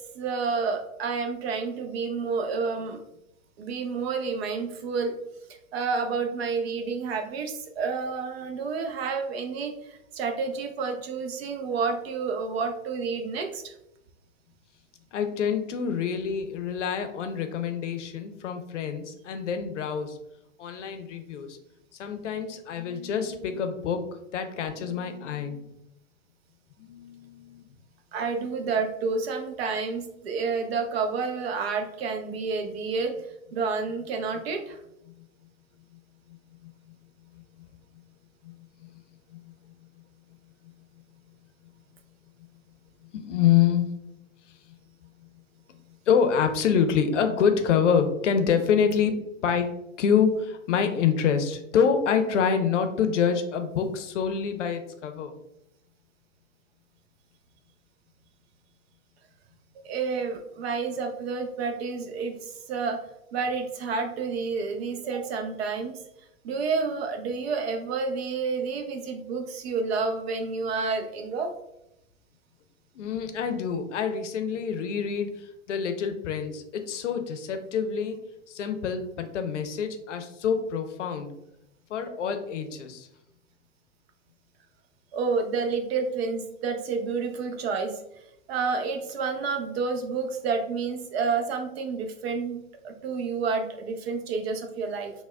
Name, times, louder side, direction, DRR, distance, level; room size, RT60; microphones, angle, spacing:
voice 1, 0.1-3.0 3.6-5.2 5.7-13.7 28.1-33.2 33.5-34.8 59.8-63.0 63.3-66.0 66.4-71.5 85.1-88.0 88.5-95.1, right 4 dB, 50° right, 5 dB, 0.7 m, -29 dB
voice 2, 15.1-20.2 20.6-21.6 22.0-24.0 24.3-25.6 26.8-27.6 36.3-36.4 36.6-36.7 37.3-37.4 38.4-38.6 38.8-38.9 39.3-39.5 43.1-43.9 44.5-44.8 46.1-49.1 49.4-55.3 72.9-78.2 78.5-81.3 81.9-83.1, left 7 dB, 65° left, 7 dB, 0.7 m, -26 dB
5.9 x 2.2 x 2.2 m, 0.85 s
figure-of-eight pair, 110°, 40 cm